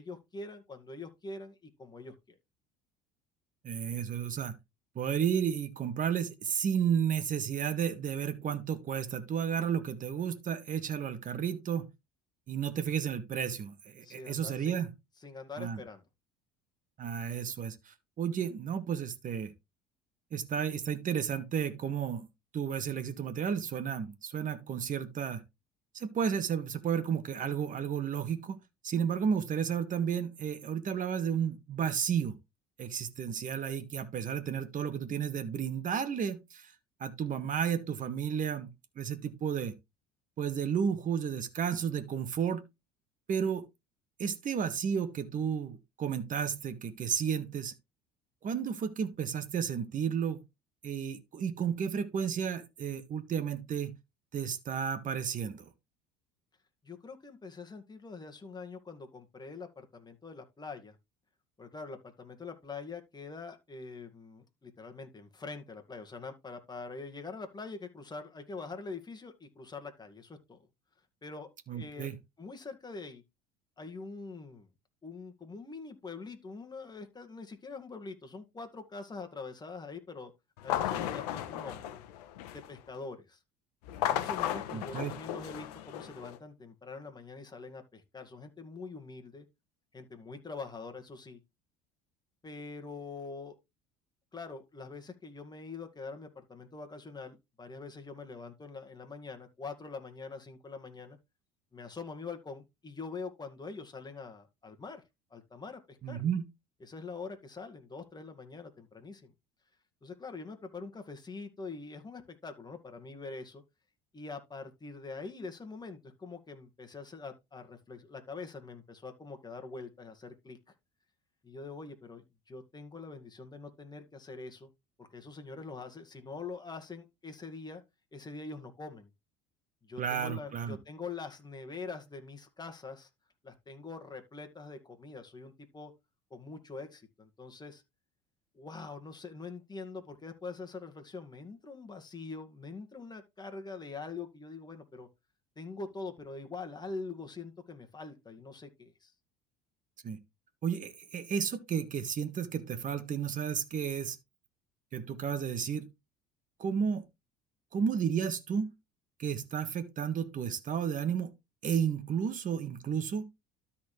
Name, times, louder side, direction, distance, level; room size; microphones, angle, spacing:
voice 1, 0.0-2.4 14.0-14.8 15.2-16.0 56.8-61.0 61.6-70.7 71.2-72.1 72.4-73.2 73.8-74.7 75.0-80.3 80.6-82.0 82.5-83.4 84.0-89.5 89.9-91.4 92.4-93.6 94.3-101.2 101.7-105.0 105.3-106.2 106.8-109.3 110.0-113.6 114.1-120.7 121.4-124.7 125.0-127.8 128.1-129.1 129.8-133.1 133.4-135.9 136.3-137.8 138.5-145.1 145.6-149.1, left 4 dB, 20° left, 2.0 m, -44 dB
voice 2, 3.6-4.5 4.9-11.9 12.5-14.9 15.6-15.8 17.0-19.5 20.3-22.3 22.5-25.4 25.9-28.6 28.8-32.3 32.8-36.7 37.0-38.7 38.9-39.7 40.4-42.6 43.3-43.6 44.2-47.7 48.4-50.4 50.8-53.9 54.3-55.7 71.7-72.1 84.7-85.1 106.0-106.4 130.0-130.8 150.0-150.2 150.6-154.2 154.9-155.9 156.6-157.0 157.7-158.7 159.2-161.3 161.6-163.2, right 7 dB, 40° right, 1.5 m, -32 dB
sound 1, 80.6-82.8 83.8-86.4, left 12 dB, 85° left, 1.0 m, -35 dB
13.0 x 4.3 x 3.3 m
hypercardioid pair, 80°, 20 cm